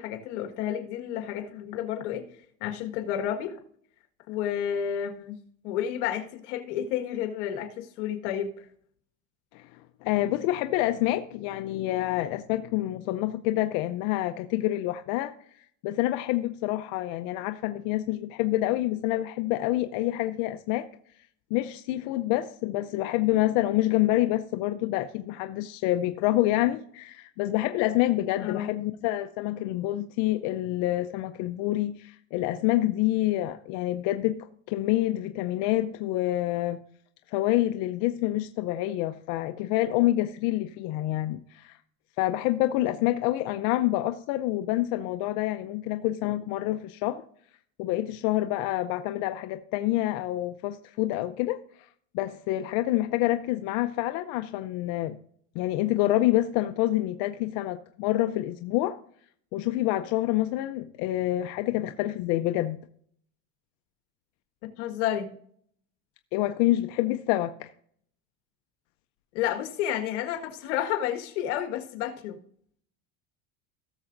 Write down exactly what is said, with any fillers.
الحاجات اللي قلتها لك دي الحاجات الجديدة برضو ايه عشان تجربي و... وقولي لي بقى انت بتحبي ايه تاني غير الاكل السوري طيب. آه، بصي بحب الاسماك يعني آه، الاسماك مصنفه كده كانها كاتيجوري لوحدها. بس انا بحب بصراحه يعني انا عارفه ان في ناس مش بتحب ده قوي بس انا بحب قوي اي حاجه فيها اسماك. مش سي فود بس بس بحب مثلا ومش جمبري بس برضو ده اكيد محدش بيكرهه يعني. بس بحب الاسماك بجد اه بحب مثلا السمك البلطي السمك البوري. الاسماك دي يعني بجد كميه فيتامينات وفوائد للجسم مش طبيعيه فكفايه الاوميجا ثلاثة اللي فيها يعني. فبحب اكل الاسماك قوي اي نعم بأثر وبنسى الموضوع ده يعني ممكن اكل سمك مرة في الشهر. وبقية الشهر بقى بعتمد على حاجات تانية او فاست فود او كده. بس الحاجات اللي محتاجة اركز معاها فعلا عشان يعني انت جربي بس تنتظمي تاكلي سمك مرة في الاسبوع. وشوفي بعد شهر مثلا آه، حياتك هتختلف ازاي بجد. بتهزري. اوعي تكوني مش بتحبي السمك. لا بصي يعني انا بصراحة ماليش فيه قوي بس باكله.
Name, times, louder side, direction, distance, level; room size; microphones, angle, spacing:
voice 1, 0.0-2.3 2.6-3.6 4.3-5.4 5.6-8.6 28.4-28.7 64.8-65.3 69.3-72.4, left 10 dB, 85° left, 1.7 m, -31 dB
voice 2, 9.5-15.3 15.8-20.9 21.5-36.8 37.3-41.8 42.2-47.2 47.8-51.6 52.1-55.2 55.5-59.0 59.5-62.8 66.3-67.7, left 15 dB, 65° left, 0.7 m, -27 dB
17.5 x 6.9 x 2.6 m
cardioid pair, 145°, 35 cm